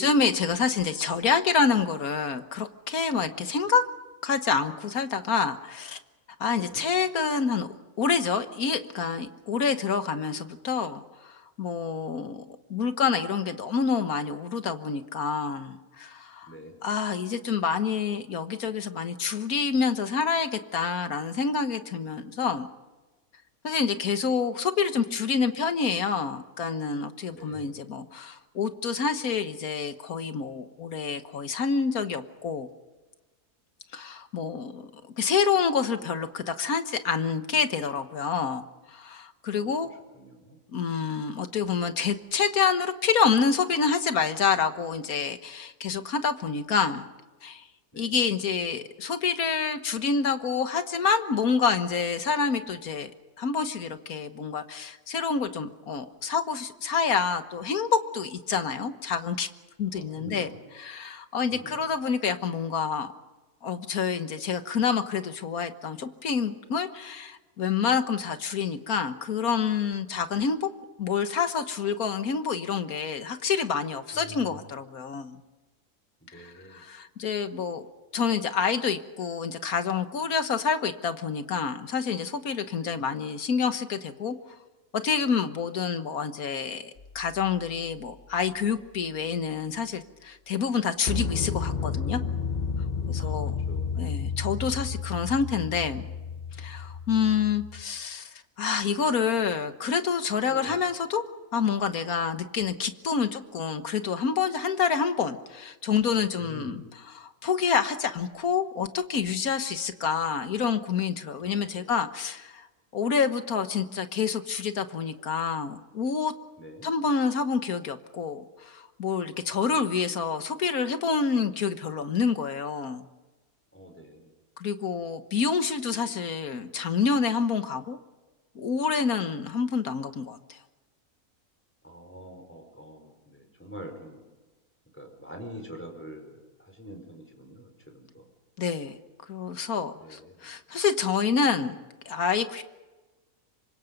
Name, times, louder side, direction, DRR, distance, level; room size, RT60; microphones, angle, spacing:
voice 1, 0.0-3.8 4.2-6.0 6.4-7.7 8.0-16.5 16.8-22.7 23.6-32.7 33.9-34.9 35.2-39.9 40.7-47.1 47.4-47.6 48.0-53.1 53.4-59.5 59.8-60.5 60.8-63.1 63.6-70.7 71.0-75.4 76.3-77.9 78.1-84.4 85.0-92.2 93.1-93.5 94.0-96.1 96.6-101.2 101.5-106.8 107.1-112.7 112.9-116.3 116.8-123.1 124.6-128.0 128.6-130.6 138.6-139.0 139.3-141.8 142.1-142.6, left 6 dB, 70° left, 9 dB, 1.8 m, -27 dB
voice 2, 16.5-16.8 27.3-27.7 39.5-40.6 47.9-48.2 59.9-60.6 61.5-61.8 74.1-74.6 76.3-76.8 82.8-83.1 93.2-93.4 93.7-94.0 100.5-100.8 106.4-106.8 111.4-111.9 116.6-116.9 119.4-119.6 123.7-124.3 131.8-134.2 134.9-138.2 140.0-140.5, equal, 10° left, 3 dB, 4.7 m, -45 dB
sound 1, 87.0-87.2 91.1-97.8, left 6 dB, 35° left, 0.8 m, -31 dB
27.5 x 25.0 x 5.3 m, 1.2 s
omnidirectional pair, 1.6 m